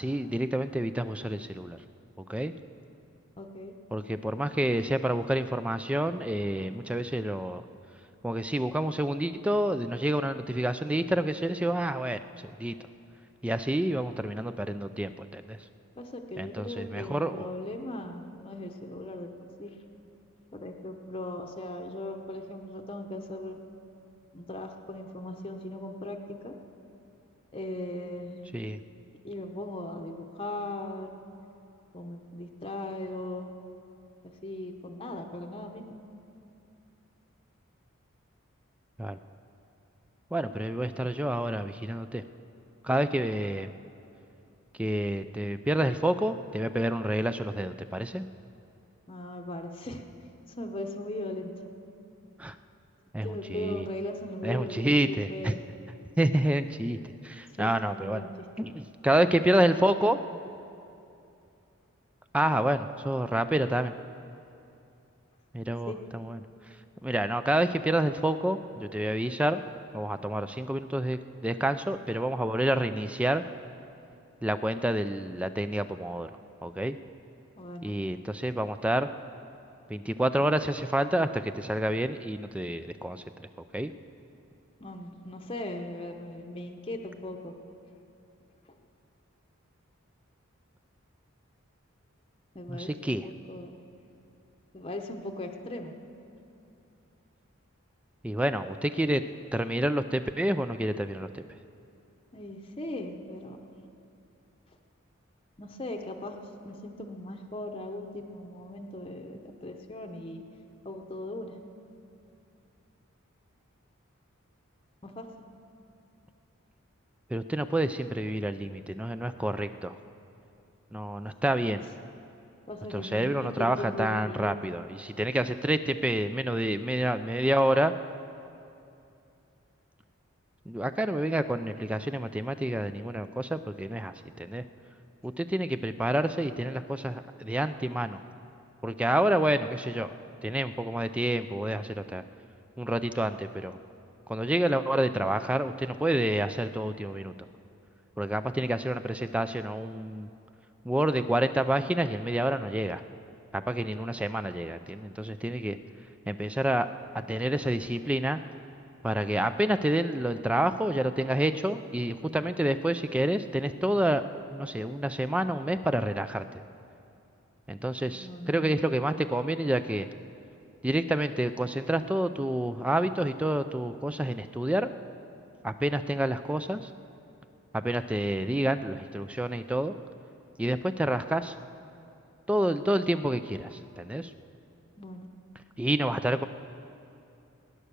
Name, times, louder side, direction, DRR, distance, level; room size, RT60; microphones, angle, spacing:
voice 1, 0.0-1.8 2.2-2.5 3.9-7.6 8.2-12.7 13.4-15.6 16.4-17.5 28.5-28.8 39.0-39.2 40.3-42.2 42.8-43.7 44.8-48.3 52.4-52.6 53.1-53.9 54.4-55.5 56.2-57.0 57.2-58.2 58.6-60.2 62.3-63.9 65.5-66.4 67.0-69.6 69.9-73.4 74.4-76.3 76.6-77.0 77.8-79.1 79.9-83.2 83.7-83.9 92.7-93.3 98.2-99.2 99.5-101.6 117.3-119.9 120.9-121.8 122.9-127.9 130.7-134.6 135.2-138.2 138.8-140.1 140.4-142.2 142.8-143.8 144.3-147.3 148.2-150.3 150.8-153.0 153.5-155.8 156.3-156.9 157.3-158.4 159.0-164.2 164.5-166.6 167.7-170.1 170.8-174.9 175.6-176.9 177.7-179.9 180.6-181.6 182.5-184.3 185.8-186.4, right 1 dB, 5° right, 11 dB, 0.3 m, -28 dB
voice 2, 3.4-3.7 16.0-19.7 20.5-23.6 24.3-26.5 27.5-28.4 29.2-31.1 31.9-33.5 34.4-35.8 49.1-50.0 50.5-51.5 53.2-55.6 57.6-58.3 65.9-66.0 77.6-77.9 84.8-87.5 92.5-93.7 94.7-95.9 102.3-103.6 105.6-106.4 106.6-110.4 110.8-111.6 115.0-115.3 122.7-124.7 168.1-168.7 185.0-185.2, left 1 dB, 25° left, 4 dB, 0.8 m, -38 dB
19.5 x 10.0 x 6.8 m, 2.7 s
head